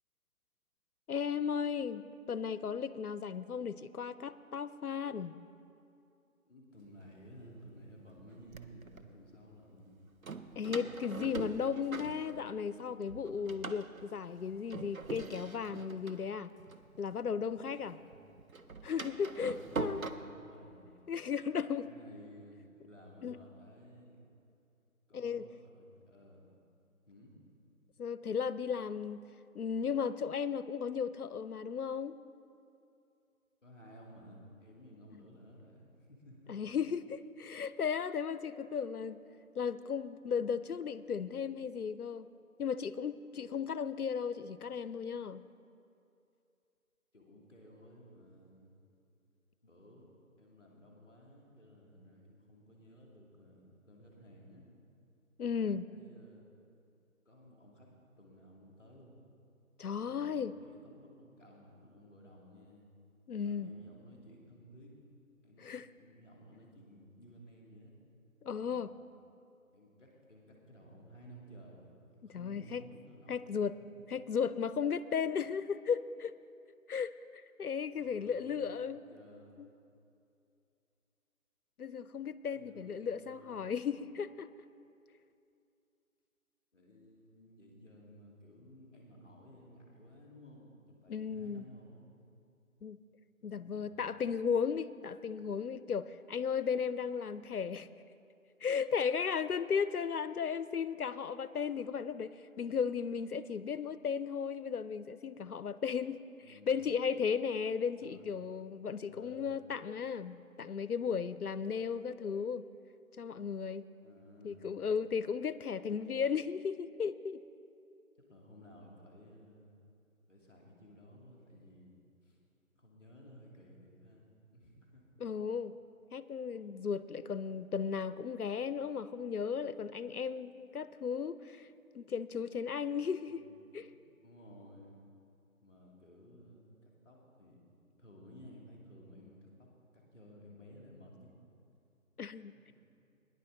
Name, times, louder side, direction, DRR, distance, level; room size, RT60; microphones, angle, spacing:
voice 1, 1.1-5.4 10.6-16.5 17.0-18.0 18.8-20.0 21.1-21.9 23.2-23.4 25.1-25.5 28.0-29.2 29.5-32.2 36.5-39.2 39.5-42.3 42.6-45.4 55.4-55.9 59.8-60.5 63.3-63.7 65.6-65.9 68.4-68.9 72.2-72.8 73.3-73.8 74.1-76.3 76.9-79.0 79.6-79.7 81.8-84.5 91.1-91.7 92.8-93.0 93.4-97.9 98.6-106.2 106.7-112.6 113.2-113.8 114.4-117.4 125.2-125.7 126.1-131.7 131.9-133.4 133.7-133.9 142.2-142.5, left 6 dB, 85° left, 15 dB, 0.6 m, -35 dB
voice 2, 6.4-10.0 17.1-17.2 17.8-18.7 19.3-21.4 21.8-24.2 25.1-26.6 27.1-27.4 33.6-36.5 47.1-48.7 49.6-50.1 50.4-54.7 55.9-56.4 57.2-57.9 58.2-59.2 59.9-62.9 63.4-64.9 65.4-67.9 68.5-68.8 69.7-73.7 77.9-79.5 82.5-83.8 86.7-92.0 93.4-94.2 106.4-106.9 108.0-108.2 109.0-109.7 114.0-114.8 118.3-119.7 120.3-121.9 122.2-122.4 122.7-125.0 133.4-133.5 133.9-135.0 135.6-137.6 138.0-141.3, equal, 5° right, -2 dB, 1.5 m, -56 dB
Door, 7.1-7.2 7.9-9.0 10.2-12.8 13.1-17.6 17.9-20.1, right 4 dB, 70° right, 0.9 m, -43 dB
18.0 x 10.5 x 3.8 m, 2.6 s
figure-of-eight pair, 160°, 43 cm